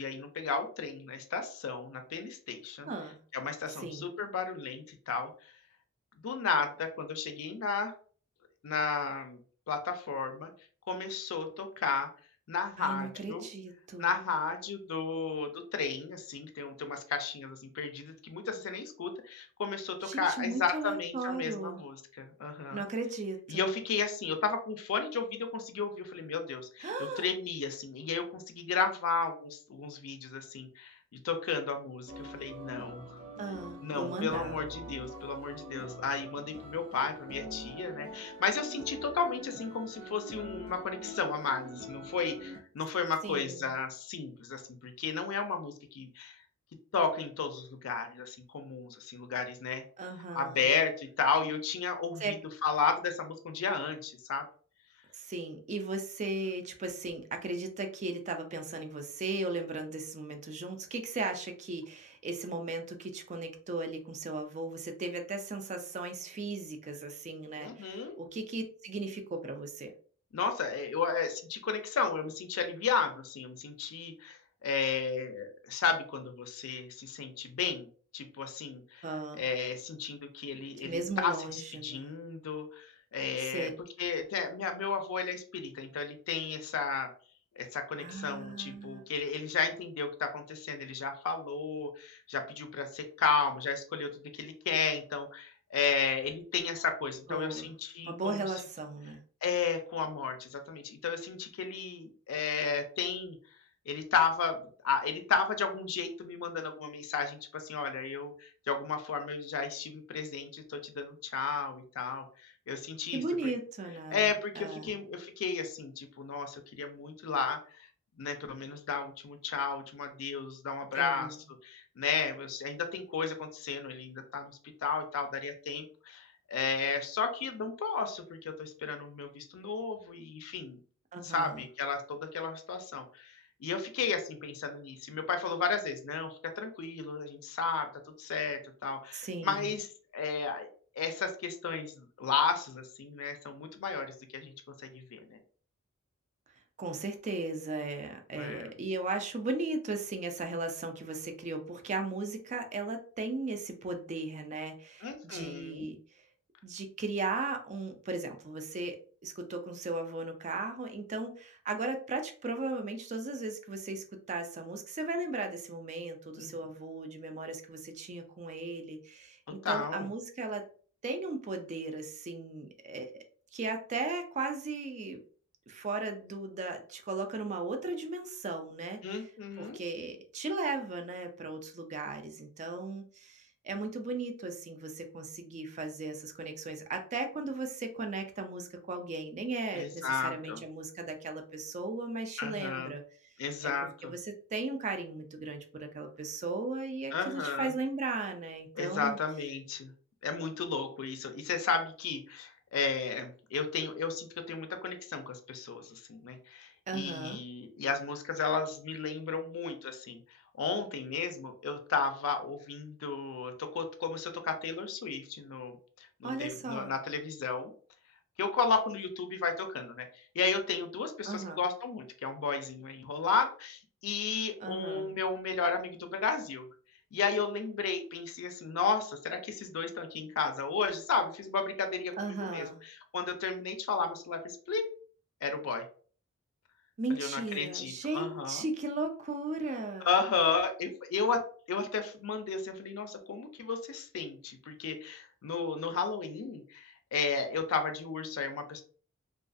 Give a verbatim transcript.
e aí não pegar o trem na estação, na Penn Station, Hã, que é uma estação sim. super barulhenta e tal. Do nada, quando eu cheguei na na plataforma, começou a tocar na Ai, não rádio na acredito. rádio do do trem, assim, que tem um tem umas caixinhas, assim, perdidas, que muitas vezes você nem escuta, começou a Gente, tocar muito exatamente a mesma aleatório. música. Não Aham. E eu acredito. fiquei assim, eu estava com fone de ouvido, eu consegui ouvir, eu falei: "Meu Deus", eu tremi, assim, e aí eu consegui gravar alguns alguns vídeos, assim, de tocando a música, eu falei: "Não, Hã, vou não, pelo amor mandar. de Deus, pelo amor de Deus". Aí mandei para o meu pai, para minha tia, né, mas eu senti totalmente, assim, como se fosse um uma conexão a mais, assim, não foi não foi uma Sim. coisa simples, assim, porque não é uma música que que toca em todos os lugares, assim, comuns, assim, lugares, né, Aham. aberto e tal, e eu tinha Você ouvido falado dessa música um dia antes, sabe. Sim, e você, tipo assim, acredita que ele estava pensando em você ou lembrando desses momentos juntos? Que que você acha que esse momento que te conectou ali com seu avô, você teve até sensações físicas, assim, né, Uhum. o que que significou pra você? Nossa, eh, eu, eh, senti conexão, eu me senti aliviado, assim, eu me senti, eh, sabe quando você se sente bem? Tipo assim, Hã. eh, sentindo que ele ele Mesmo tá se longe, né. despedindo, eh, Sei. porque tem minha meu avô ele é espírita, então ele tem essa essa conexão, tipo, Ah. que ele ele já entendeu o que tá acontecendo, ele já falou, já pediu pra ser calmo, já escolheu tudo que ele quer, então, eh, ele tem essa coisa, então eu Boa, uma senti boa como se relação, né. é, com a morte, exatamente. Então eu senti que ele, eh, tem ele estava a ele estava de algum jeito me mandando alguma mensagem, tipo assim: "Olha, eu de alguma forma eu já estive presente, estou te dando tchau e tal". Eu Que senti isso, por bonito, é, né. porque eu É. fiquei eu fiquei assim, tipo: "Nossa, eu queria muito ir lá, né, pelo menos dar o último tchau, o último adeus, dar um abraço", Sim. né, você ainda tem coisa acontecendo, ele ainda tá no hospital e tal, daria tempo. Eh, só que não posso, porque eu tô esperando o meu visto novo e, enfim, sabe, Aham. aquela toda aquela situação. E eu fiquei, assim, pensando nisso, e meu pai falou várias vezes: "Não, fica tranquilo, a gente sabe, tá tudo certo, tal". Sim. Mas, eh, essas questões, laços, assim, né, são muito maiores do que a gente consegue ver, né. Com certeza, é é, É. e eu acho bonito, assim, essa relação que você criou, porque a música ela tem esse poder, né, Uhum. de de criar um por exemplo, você escutou com o seu avô no carro, então agora prati provavelmente todas as vezes que você escutar essa música, você vai lembrar desse momento, do seu Uhum. avô, de memórias que você tinha com ele. Então a Total. música ela tem um poder, assim, eh, que é até quase fora do da te coloca numa outra dimensão, né, Uhum. porque te leva, né, pra outros lugares, então é muito bonito, assim, você conseguir fazer essas conexões, até quando você conecta a música com alguém, nem é necessariamente a Exato. música daquela pessoa, mas te Aham, lembra. É porque exato. você tem um carinho muito grande por aquela pessoa e aquilo te faz Aham. lembrar, né, então Exatamente. É muito louco isso. E você sabe que, eh, eu tenho eu sinto que eu tenho muita conexão com as pessoas, assim, né, Aham. e e as músicas elas me lembram muito, assim. Ontem mesmo eu estava ouvindo tocou começou a tocar Taylor Swift no no Olha te no na só. televisão, que eu coloco no YouTube e vai tocando, né. E aí eu tenho duas pessoas que Aham. gostam muito, que é um boyzinho aí enrolado, e o Aham. meu melhor amigo do Brasil. E aí eu lembrei, pensei assim: "Nossa, será que esses dois estão aqui em casa hoje?", sabe, fiz uma brincadeirinha comigo mesmo. Aham. Quando eu terminei de falar, meu celular fez "plim", era o boy. Falei: "Eu não Mentira, acredito". Aham. gente, que loucura. Aham, eu eu a eu até f mandei, assim, eu falei: "Nossa, como que você sente?", porque no no Halloween, eh, eu estava de urso, aí uma pesso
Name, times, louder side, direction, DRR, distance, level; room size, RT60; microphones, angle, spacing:
voice 1, 0.0-2.9 3.3-5.3 6.2-7.9 8.6-9.4 9.7-10.5 10.9-12.1 12.5-13.4 14.0-22.8 23.5-31.0 31.2-33.2 33.8-46.4 46.9-49.8 50.4-52.4 52.6-54.5 67.6-68.2 70.3-77.9 78.1-79.0 79.4-83.7 84.0-87.1 87.6-98.4 99.4-103.4 103.9-113.5 114.1-117.6 118.2-121.4 121.6-130.8 131.2-133.3 133.6-137.9 138.2-139.9 140.1-140.7 141.0-144.5 144.8-145.4 148.3-148.8 155.0-155.8 166.4-166.5 169.6-170.1 179.0-179.8 189.7-190.6 192.4-192.9 193.4-194.1 197.1-197.7 198.8-199.9 200.2-210.2 210.6-215.8 216.2-217.7 218.4-220.1 220.4-226.6 227.1-234.9 235.4-235.8 237.1-238.6 240.1-241.4 241.7-248.8, left 5 dB, 85° left, 7 dB, 0.4 m, -33 dB
voice 2, 2.8-3.2 3.8-4.1 12.8-14.2 20.0-21.8 22.7-23.7 26.8-27.3 33.4-34.6 43.2-43.8 50.0-50.7 52.2-52.4 55.1-69.9 79.0-79.5 80.8-82.1 83.4-83.7 88.0-89.0 97.3-97.7 98.0-99.2 113.1-114.9 120.9-121.4 131.1-131.6 139.1-139.7 146.8-156.0 156.6-159.0 159.2-170.6 171.0-173.2 173.5-175.2 175.7-179.3 179.6-193.0 193.6-193.7 194.0-199.2 206.9-207.4 216.2-216.9 221.2-221.6 224.6-225.1 232.2-232.8 237.0-240.1, right 3 dB, 35° right, 6 dB, 0.4 m, -37 dB
sound 1, 32.1-42.6, right 1 dB, 85° right, 0.5 m, -45 dB
2.4 x 2.3 x 2.5 m, 0.43 s
head